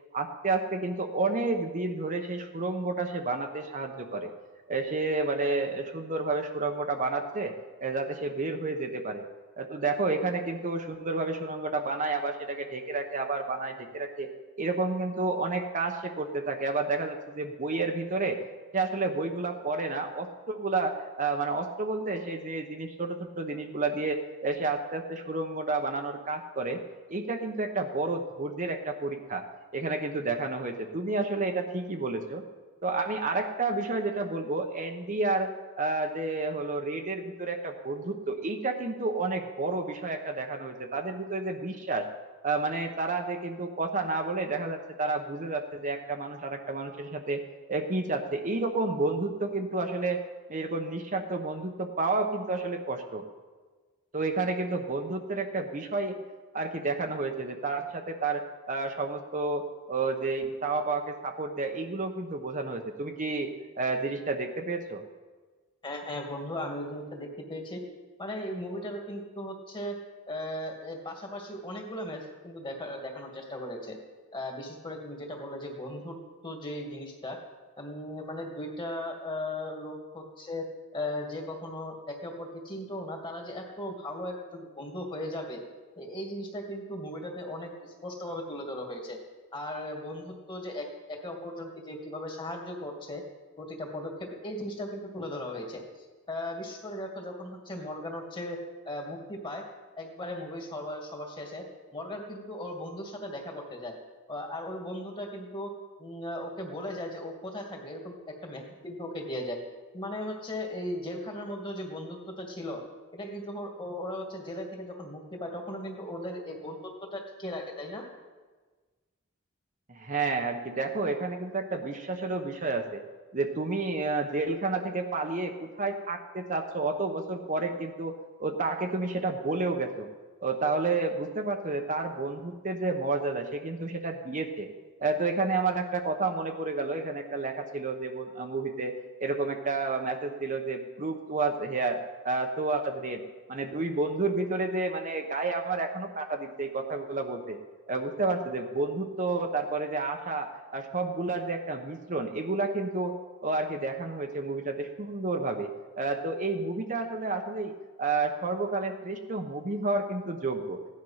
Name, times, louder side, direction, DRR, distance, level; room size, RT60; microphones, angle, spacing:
voice 1, 0.1-4.3 4.7-7.5 7.8-9.2 9.6-14.3 14.6-18.4 18.7-26.8 27.1-29.5 29.7-32.4 32.8-35.5 35.8-42.1 42.4-47.4 47.7-50.2 50.5-53.2 54.1-56.2 56.5-63.5 63.8-65.0 119.9-123.0 123.3-130.1 130.4-134.7 135.0-138.9 139.2-143.2 143.5-147.6 147.9-153.1 153.4-155.7 156.0-157.7 158.0-160.8, right 3 dB, 35° right, 4 dB, 0.9 m, -30 dB
voice 2, 65.8-67.8 68.2-70.0 70.3-74.0 74.3-77.4 77.8-80.7 80.9-85.6 86.0-89.2 89.5-93.2 93.6-95.8 96.3-98.6 98.9-99.6 100.0-101.6 101.9-103.9 104.3-105.7 106.0-109.6 109.9-112.8 113.1-118.0, left 1 dB, 20° left, 2 dB, 2.2 m, -37 dB
16.5 x 11.0 x 5.7 m, 1.3 s
head